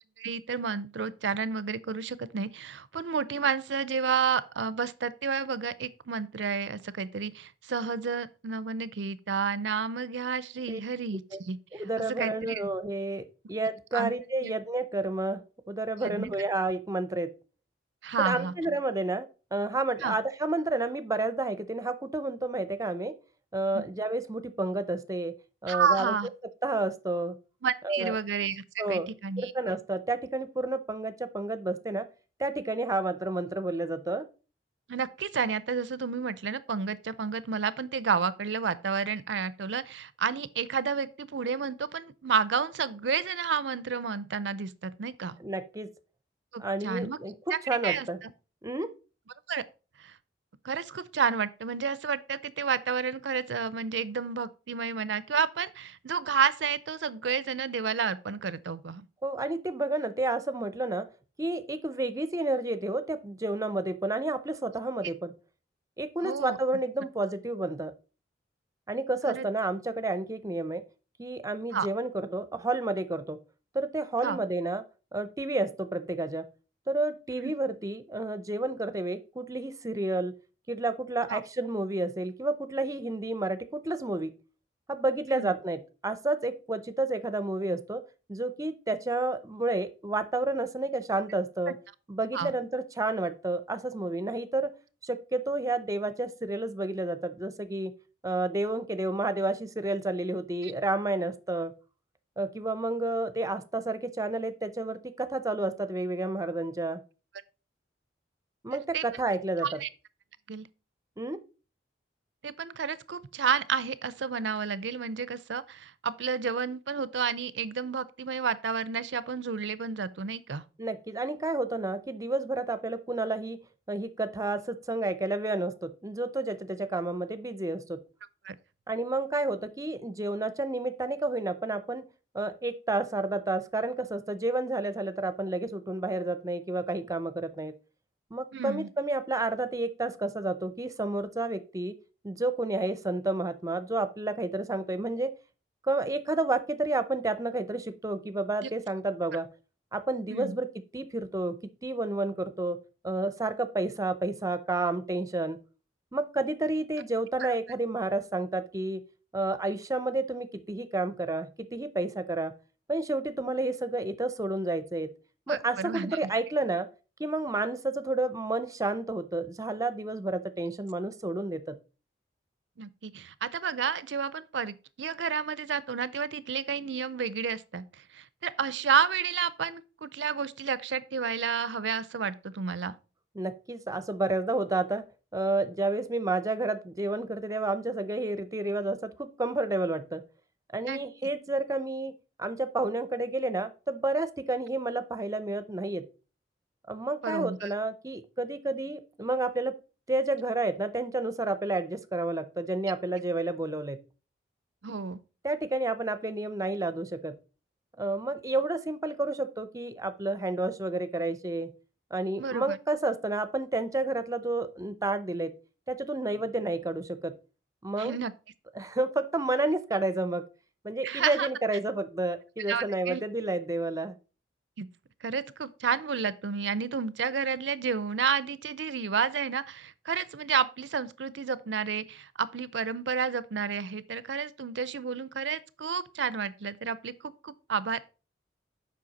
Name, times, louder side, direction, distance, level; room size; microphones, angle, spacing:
voice 1, 0.2-12.6 13.9-14.1 14.4-14.5 16.0-16.3 18.0-18.5 20.0-20.1 23.7-23.8 25.7-26.3 27.6-29.5 34.9-45.4 46.5-47.2 47.8-48.3 49.5-49.7 50.0-50.1 50.6-59.1 66.2-66.6 69.3-69.5 71.7-71.9 74.2-74.4 81.3-81.4 85.3-85.5 92.3-92.5 100.6-100.7 108.7-109.0 109.6-109.9 110.5-110.7 112.4-120.6 128.4-128.6 138.5-138.9 148.6-148.7 150.3-150.5 165.5-166.2 172.8-177.8 178.1-182.9 190.9-191.0 197.2-197.7 204.8-205.2 212.4-212.8 218.0-218.3 221.0-221.5 222.7-223.2 224.8-224.9 225.2-238.0, right 6 dB, 80° right, 0.5 m, -30 dB
voice 2, 11.7-15.4 15.7-17.3 18.2-23.1 23.5-25.3 25.6-26.1 26.6-27.3 27.8-28.1 28.8-29.1 29.4-32.1 32.4-34.2 45.4-45.9 46.6-48.2 48.6-48.9 59.2-61.1 61.4-65.3 66.0-67.9 68.9-70.8 71.2-73.4 73.7-74.8 75.1-76.5 76.9-80.3 80.7-84.3 84.9-88.0 88.3-91.7 92.1-94.7 95.0-97.9 98.2-101.7 102.4-107.0 108.6-109.8 111.2-111.4 120.8-123.6 123.9-128.0 128.9-132.0 132.3-137.7 138.3-142.0 142.2-145.3 145.8-149.5 149.9-150.7 150.9-152.8 153.0-155.6 156.1-159.0 159.3-162.6 162.9-165.1 165.5-166.9 167.2-171.8 183.4-185.0 185.3-190.3 190.7-192.1 192.4-196.1 196.9-199.7 200.1-204.0 205.4-207.4 208.0-211.7 212.1-215.6 215.9-217.4 217.8-218.2 218.7-220.4 220.8-224.1, right 2 dB, 20° right, 0.6 m, -30 dB
7.6 x 5.5 x 4.0 m
head